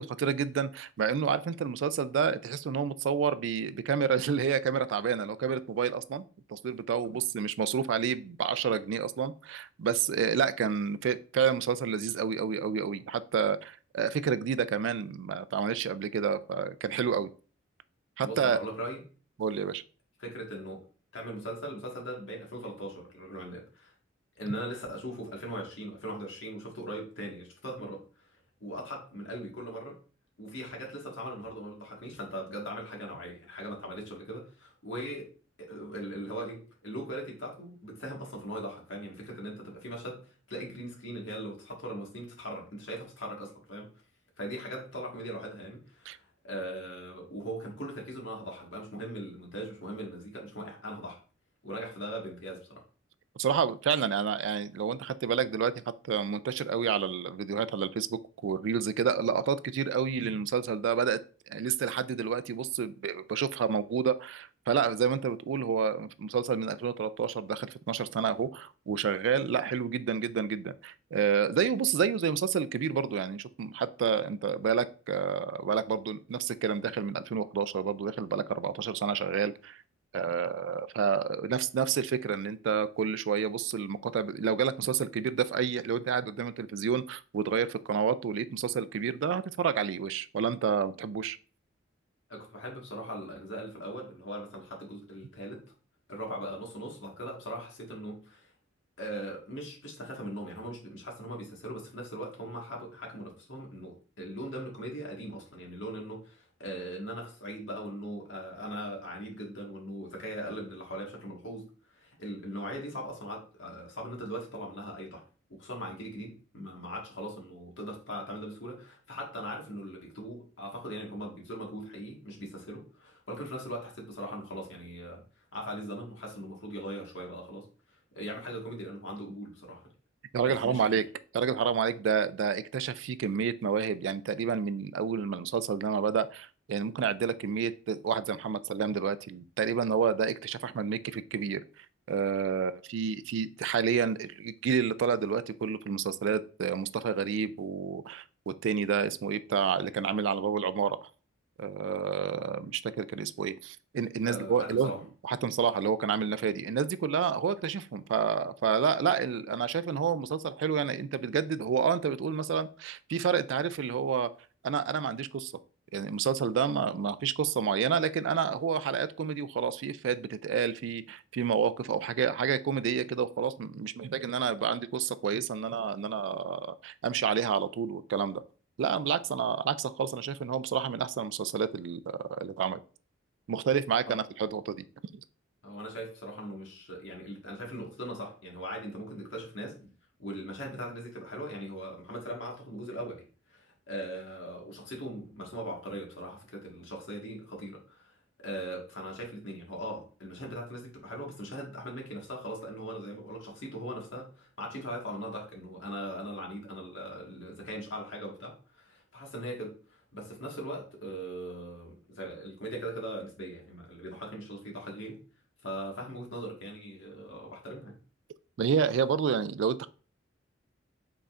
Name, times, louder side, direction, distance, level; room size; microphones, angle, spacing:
voice 1, 0.0-6.2 6.5-17.3 18.2-18.6 19.4-19.8 46.1-46.2 53.4-61.2 61.5-79.8 80.1-91.4 130.3-131.0 131.3-141.6 142.1-151.0 151.6-154.9 155.2-164.3 164.6-165.5 165.9-178.4 178.8-182.0 182.4-182.8 183.5-184.8 218.6-219.9, right 7 dB, 70° right, 0.3 m, -29 dB
voice 2, 18.2-19.0 20.2-20.9 21.1-23.9 24.4-28.0 28.6-30.0 30.4-35.3 35.6-43.9 44.4-51.2 51.6-52.8 92.3-95.6 96.1-98.5 99.0-115.2 115.6-125.2 125.5-127.7 128.1-129.9 130.4-130.8 154.2-155.0 184.1-184.2 185.6-189.9 190.2-193.2 193.5-215.2 215.6-218.0, right 1 dB, 70° left, 1.6 m, -40 dB
5.4 x 4.0 x 2.4 m
head